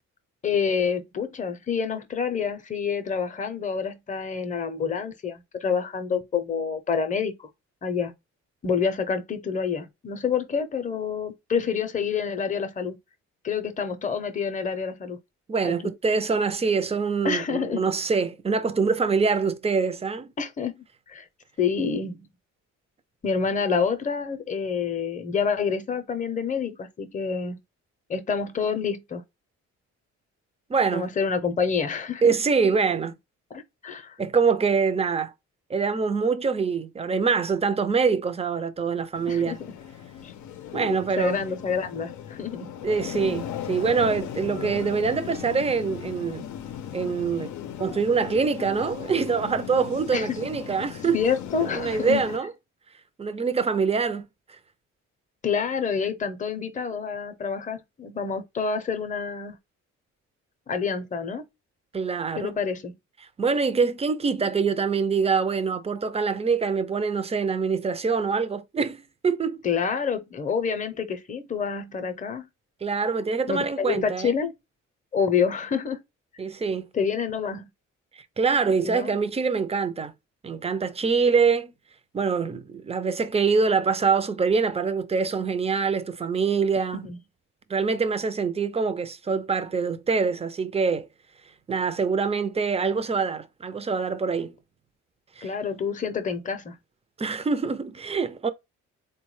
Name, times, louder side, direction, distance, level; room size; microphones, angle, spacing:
voice 1, 0.4-7.5 7.8-8.1 8.6-13.0 13.4-15.2 15.6-15.9 17.2-17.8 20.4-21.3 21.6-22.3 23.2-27.6 28.1-29.2 30.9-32.3 33.5-34.2 39.3-39.6 40.2-40.3 40.7-42.7 50.1-50.3 51.1-52.2 55.4-59.6 60.7-61.5 62.4-62.9 69.6-72.5 73.5-74.5 75.1-76.0 76.9-77.7 78.8-79.2 86.9-87.2 95.4-96.7, left 6 dB, 25° left, 0.6 m, -28 dB
voice 2, 15.5-20.3 30.7-31.1 32.2-33.1 34.2-35.3 35.7-39.6 40.7-41.4 42.8-46.5 46.9-47.5 47.8-51.2 51.6-52.5 53.2-54.3 61.9-62.6 63.4-69.6 72.8-74.3 76.4-76.9 78.4-80.1 80.4-81.7 82.1-87.0 87.7-91.1 91.7-94.5 95.4-95.5 97.2-98.5, right 5 dB, 20° right, 0.5 m, -24 dB
sound 1, 39.1-52.4, left 10 dB, 70° left, 0.5 m, -37 dB
3.6 x 2.2 x 3.1 m
cardioid pair, 90°, 30 cm